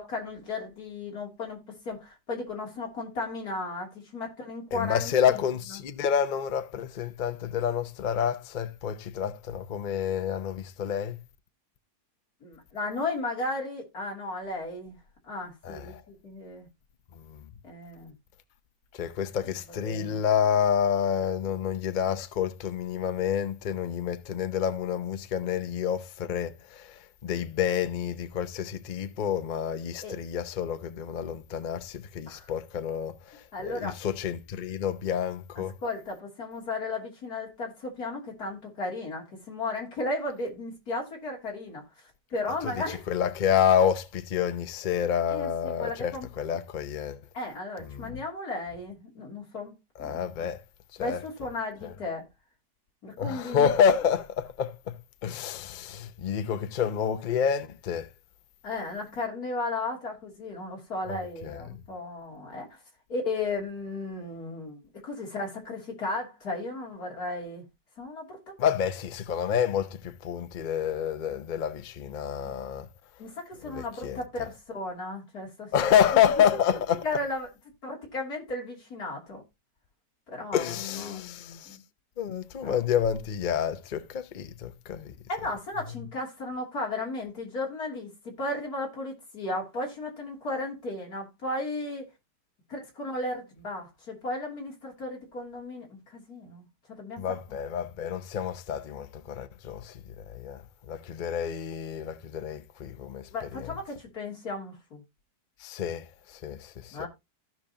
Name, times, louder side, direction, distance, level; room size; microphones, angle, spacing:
voice 1, 0.0-5.4 12.4-15.0 15.2-16.7 17.6-18.1 19.4-19.5 19.8-20.2 30.0-30.2 32.3-32.5 33.5-34.0 35.5-43.1 45.3-46.3 47.3-50.5 51.0-52.2 53.0-53.7 58.6-62.8 63.1-67.6 68.0-68.4 73.2-75.7 76.7-77.5 77.8-79.4 80.3-81.3 81.6-81.8 82.6-82.8 85.3-92.1 92.7-96.6 97.0-97.2 103.3-105.0 106.9-107.1, left 2 dB, 60° left, 3.2 m, -35 dB
voice 2, 4.7-11.2 15.6-16.0 17.2-17.4 18.9-35.7 42.6-47.2 47.9-48.1 50.0-50.6 51.0-51.2 53.2-55.0 55.2-58.1 61.1-61.2 61.4-61.6 68.6-72.9 73.7-74.2 75.7-77.0 80.5-81.8 82.2-85.1 97.2-99.9 100.3-103.7 105.6-107.1, left 8 dB, 45° left, 0.6 m, -28 dB
15.0 x 5.1 x 2.8 m
omnidirectional pair, 1.8 m